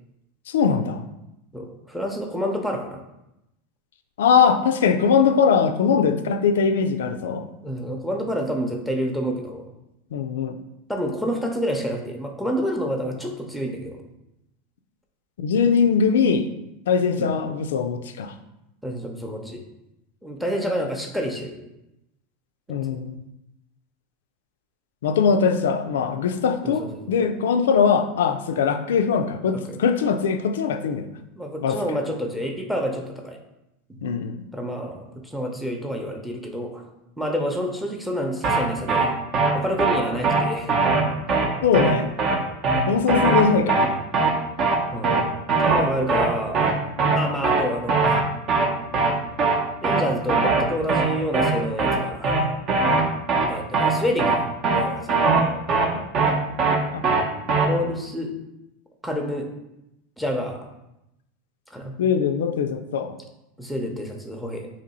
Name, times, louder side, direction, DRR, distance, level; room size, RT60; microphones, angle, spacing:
voice 1, 0.5-1.0 4.2-7.5 10.1-10.5 15.4-16.5 16.9-18.3 22.7-23.2 25.0-31.1 31.6-31.8 34.0-34.4 41.6-42.1 42.9-43.8 47.0-47.2 56.9-57.1 62.0-63.1, left 6 dB, 85° left, 9 dB, 0.3 m, -21 dB
voice 2, 1.5-3.0 5.9-6.1 7.6-9.7 10.9-14.0 17.2-17.3 18.8-19.6 20.2-21.6 22.8-23.0 26.6-27.1 29.5-29.8 31.4-33.4 33.9-34.0 34.5-36.8 37.2-39.1 39.5-40.7 44.9-45.2 45.6-46.8 47.1-48.0 49.8-52.3 53.5-54.5 54.7-55.1 57.7-58.3 59.0-59.5 60.2-60.7 61.7-61.9 63.6-64.7, equal, ahead, 2 dB, 0.6 m, -28 dB
sound 1, 38.4-38.6 38.9-39.1 39.3-39.5 39.8-40.0 40.2-40.4 40.7-41.0 41.3-41.5 41.7-41.9 42.2-42.4 42.6-42.8 43.1-43.4 43.7-43.9 44.1-44.3 44.6-44.8 45.0-45.2 45.5-45.8 46.1-46.3 46.5-46.7 47.0-47.2 47.4-47.6 47.9-48.2 48.5-48.7 48.9-49.1 49.4-49.6 49.8-50.0 50.3-50.6 50.9-51.1 51.3-51.5 51.8-52.0 52.2-52.4 52.7-53.0 53.3-53.5 53.7-53.9 54.2-54.4 54.6-54.8 55.1-55.4 55.7-55.9 56.1-56.3 56.6-56.8 57.0-57.2 57.5-57.6, right 4 dB, 45° right, 0.7 m, -20 dB
2.9 x 2.7 x 4.1 m, 0.88 s
hypercardioid pair, 105°, 0 cm